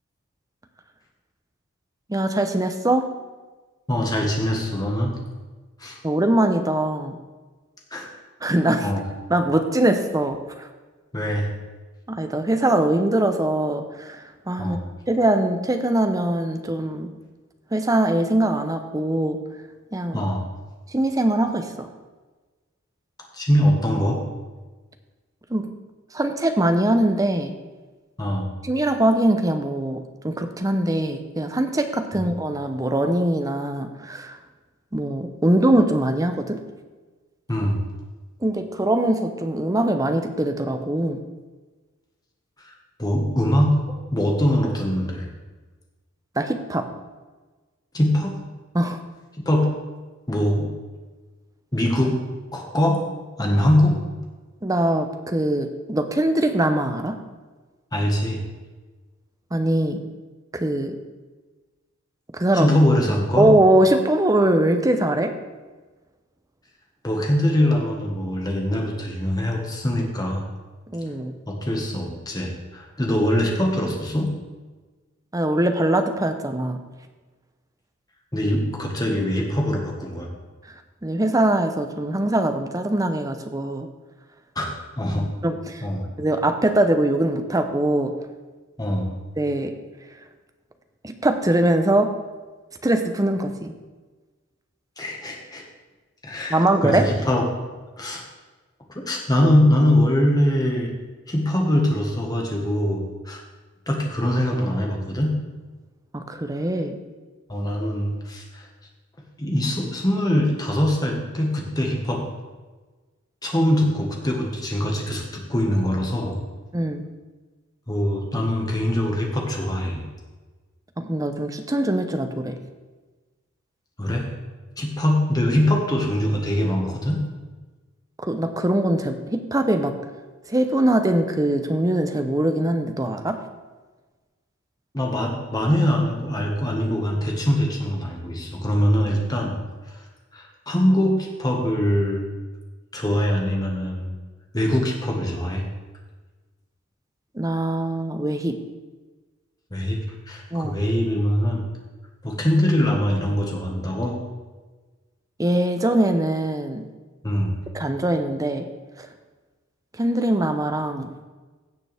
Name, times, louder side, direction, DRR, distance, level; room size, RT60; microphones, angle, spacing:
voice 1, 2.1-3.1 6.0-7.2 8.4-8.9 9.3-10.7 12.1-14.8 15.1-17.1 17.7-19.4 19.9-20.2 20.9-21.9 25.5-25.7 26.1-27.5 28.6-34.4 34.9-36.6 38.4-41.2 46.4-46.9 48.7-49.0 54.6-57.2 59.5-60.0 60.5-61.0 62.3-62.8 63.4-65.3 70.9-71.3 75.3-76.8 81.0-83.9 85.4-85.8 86.2-88.1 89.4-89.7 91.0-92.1 92.8-93.7 96.5-97.1 106.1-107.0 116.7-117.0 121.0-122.6 128.2-130.0 130.5-133.4 147.3-148.6 150.5-150.8 155.4-156.9 157.7-158.7 159.0-159.1 160.0-161.1, right 1 dB, 15° right, 7 dB, 0.7 m, -22 dB
voice 2, 3.9-5.2 5.8-6.0 7.9-8.1 8.8-9.0 11.1-11.5 14.6-14.8 20.1-20.4 23.3-24.2 28.2-28.5 32.1-32.2 37.5-37.8 42.6-42.7 43.0-43.8 44.1-45.3 47.9-48.4 49.4-49.7 50.3-50.7 51.7-52.2 52.5-53.0 53.4-54.0 57.9-58.4 62.5-63.5 67.0-70.5 71.5-74.3 78.3-80.3 84.5-85.3 85.8-86.1 88.8-89.1 95.0-95.6 96.2-97.5 98.0-98.2 98.9-100.9 101.3-103.4 103.9-105.3 107.5-108.7 109.4-112.2 113.4-116.4 117.9-120.0 124.0-124.3 124.8-127.2 134.9-139.6 139.9-140.0 140.3-142.2 142.9-144.1 144.5-145.6 149.7-150.0 150.3-151.6 152.2-154.2 157.2-157.5, left 1 dB, 20° left, 0 dB, 1.5 m, -22 dB
16.0 x 6.7 x 3.5 m, 1.3 s
head